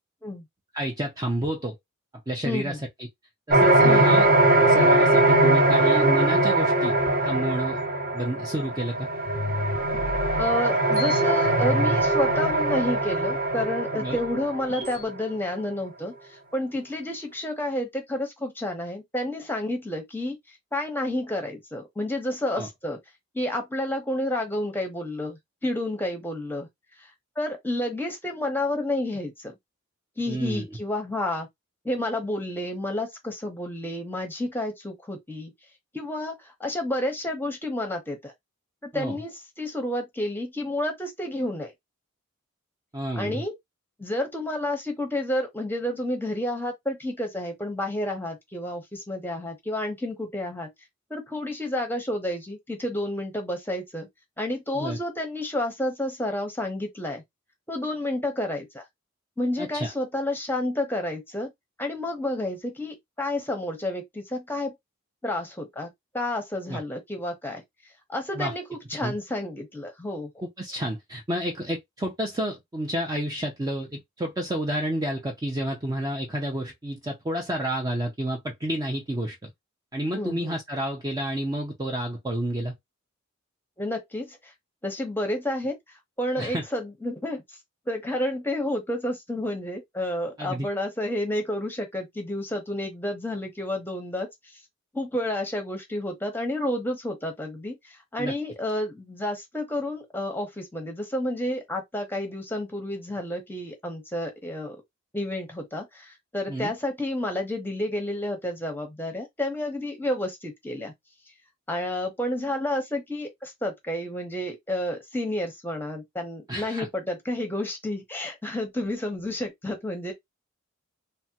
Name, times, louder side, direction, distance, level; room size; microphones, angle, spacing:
voice 1, 0.7-1.8 2.3-2.8 3.5-4.3 4.6-7.0 7.2-7.8 8.1-9.1 13.9-14.2 22.5-22.7 30.3-30.6 38.9-39.2 42.9-43.4 54.7-55.0 59.6-59.9 66.7-66.8 68.3-68.5 69.0-69.2 70.6-79.5 79.9-82.7 86.4-86.6 90.4-90.7 98.2-98.3 106.5-106.7 116.5-116.9, right 1 dB, 20° right, 0.5 m, -30 dB
voice 2, 2.4-2.8 3.8-4.2 10.4-20.4 20.7-23.0 23.3-26.7 27.4-29.5 30.2-31.5 31.8-35.5 35.9-38.3 38.8-41.7 43.2-43.5 44.0-50.7 51.1-54.1 54.4-57.2 57.7-58.8 59.4-61.5 61.8-64.7 65.2-67.6 68.1-70.5 80.1-80.6 83.8-84.5 84.8-85.7 86.2-87.4 87.9-94.3 94.9-104.8 105.1-110.9 111.7-120.1, left 1 dB, 10° left, 0.8 m, -30 dB
sound 1, 3.5-15.0, right 2 dB, 45° right, 0.8 m, -21 dB
sound 2, 6.9-8.9 9.2-15.1, left 1 dB, 75° right, 1.2 m, -35 dB
3.4 x 2.0 x 2.8 m
head